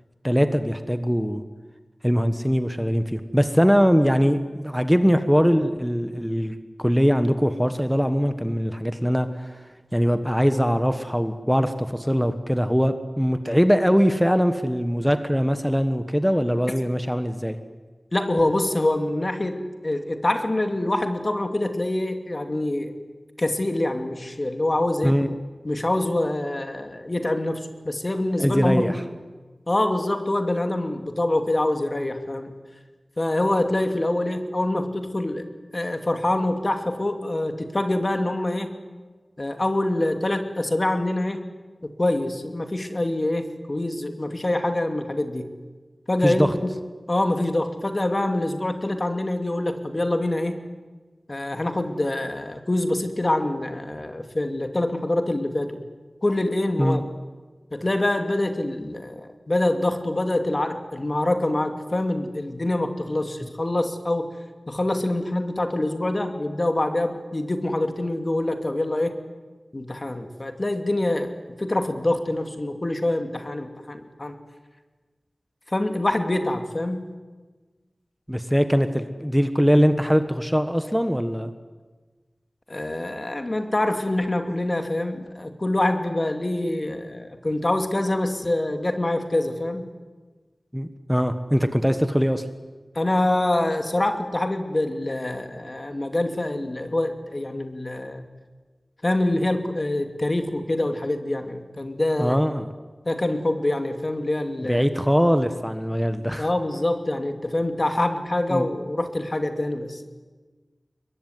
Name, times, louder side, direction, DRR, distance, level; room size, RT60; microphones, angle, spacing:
voice 1, 0.2-1.4 2.0-9.6 9.9-17.6 25.0-25.3 28.4-29.0 46.2-46.5 56.8-57.0 78.3-81.5 90.7-92.4 102.2-102.7 104.6-106.5 108.5-108.7, equal, ahead, 9 dB, 1.4 m, -22 dB
voice 2, 18.1-22.9 23.4-25.2 25.6-28.8 29.7-32.5 33.2-35.4 35.7-38.7 39.4-41.4 41.8-45.5 46.1-46.7 47.1-50.6 51.3-55.8 56.2-57.0 57.7-64.3 64.7-69.1 69.7-74.3 75.7-77.1 82.7-89.9 92.9-98.2 99.0-102.4 103.1-104.9 106.4-110.0, left 1 dB, 45° left, 6 dB, 2.5 m, -25 dB
23.0 x 21.5 x 9.4 m, 1.3 s
wide cardioid pair, 45°, 0 cm